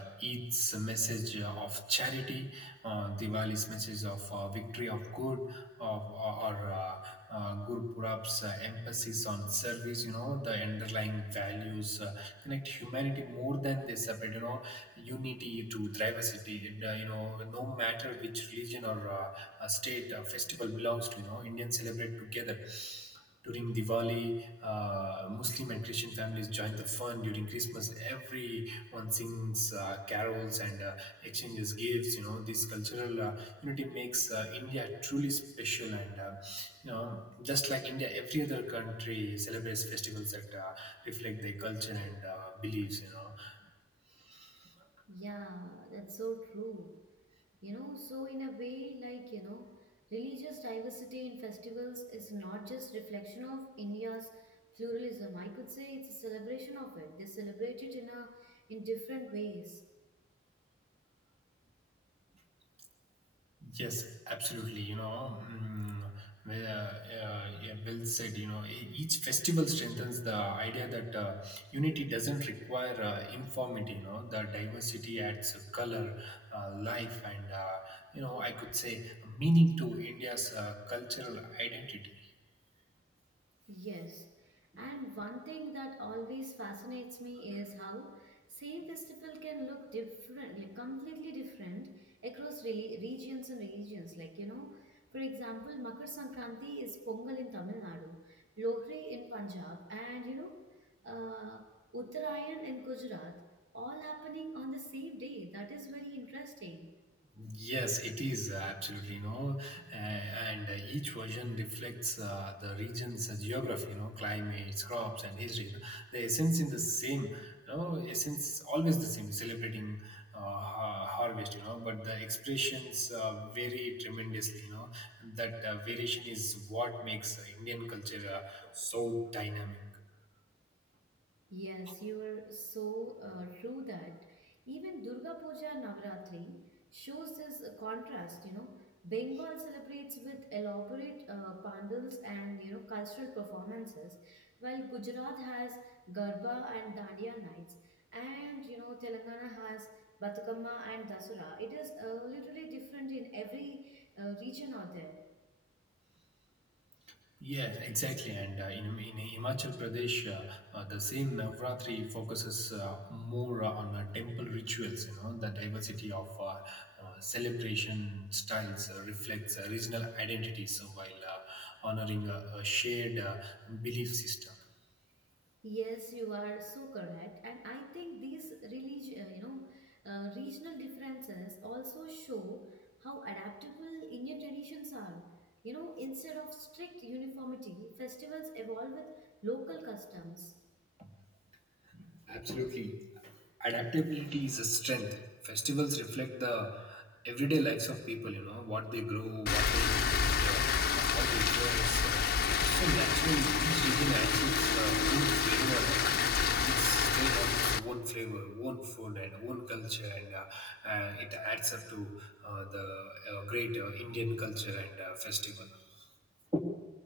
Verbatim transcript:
Eid's message of charity, uh, Diwali's message of uh, victory of good, of, or uh, uh, Gurpurab's uh, emphasis on service. You know, the underlying values uh, connect humanity more than they separate. You know, unity to diversity. And, uh, you know, no matter which religion or uh, uh, state a festival belongs to, you know, Indians celebrate together. During Diwali, uh, Muslim and Christian families join the fun. During Christmas, everyone sings uh, carols and uh, exchanges gifts. You know, this cultural uh, unity makes uh, India truly special. And uh, you know, just like India, every other country celebrates festivals that uh, reflect their culture and uh, beliefs. You know. Yeah, that's so true. You know, so in a way, like, you know, religious diversity in festivals is not just reflection of India's pluralism. I could say it's a celebration of it. They celebrate it in a in different ways. Yes, absolutely. You know, mm, well, uh, uh, yeah, well said. You know, e- each festival strengthens the idea that uh, unity doesn't require uh, informity. You know, the diversity adds color, uh, life, and uh, you know, I could say meaning to India's uh, cultural identity. Yes, and one thing that always fascinates me is how same festival can look different, like completely different across re- regions and regions. Like you know, for example, Makar Sankranti is Pongal in Tamil Nadu, Lohri in Punjab, and you know, uh, Uttarayan in Gujarat, all happening on the same day. That is very interesting. Yes, it is uh, absolutely, you know, uh, and uh, each version reflects uh, the region's uh, geography, you know, climates, crops, and history. You know. The essence in the same, you know, essence is always the same, celebrating uh, ha- harvest, you know, but the expressions uh, vary tremendously, you know. That uh, variation is what makes uh, Indian culture uh, so dynamic. Yes, you are so uh, true that even Durga Puja Navratri shows this uh, contrast. You know, Bengal celebrates with elaborate uh, pandals and you know cultural performances, while Gujarat has Garba and Dandiya nights, and you know Telangana has Batukamma and Dasura. It is uh, literally different in every uh, region out there. Yes, exactly. And uh, in, in Himachal Pradesh, uh, uh, the same Navratri focuses uh, more uh, on uh, temple rituals. You know, the diversity of uh, uh, celebration styles uh, reflects uh, regional identities so while uh, honoring a, a shared uh, belief system. Yes, you are so correct, and I think these religion, you know, uh, regional differences also show how adaptable Indian traditions are. You know, instead of strict uniformity, festivals evolve with local customs. Absolutely. Adaptability is a strength. Festivals reflect the everyday lives of people, you know, what they grow, what they eat, uh, how they dress. Uh, so naturally, each region has its uh, own flavor. Each state has its own flavor, own food, and own culture, and uh, uh, it adds up to uh, the uh, great uh, Indian culture and uh, festival.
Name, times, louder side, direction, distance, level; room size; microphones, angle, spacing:
voice 1, 0.0-43.6 44.2-44.7 63.6-82.3 107.3-129.8 157.4-174.5 191.0-191.1 191.8-191.9 192.3-216.1 216.5-216.6, right 1 dB, 35° right, 3.1 m, -37 dB
voice 2, 45.1-47.0 47.6-49.8 50.1-59.8 83.7-100.6 101.0-103.4 103.7-106.9 131.5-155.2 175.6-185.3 185.6-190.5 191.9-192.2, right 1 dB, 75° right, 2.0 m, -42 dB
Rain, 199.5-207.8, left 6 dB, 55° left, 0.7 m, -29 dB
25.0 x 21.5 x 8.5 m
head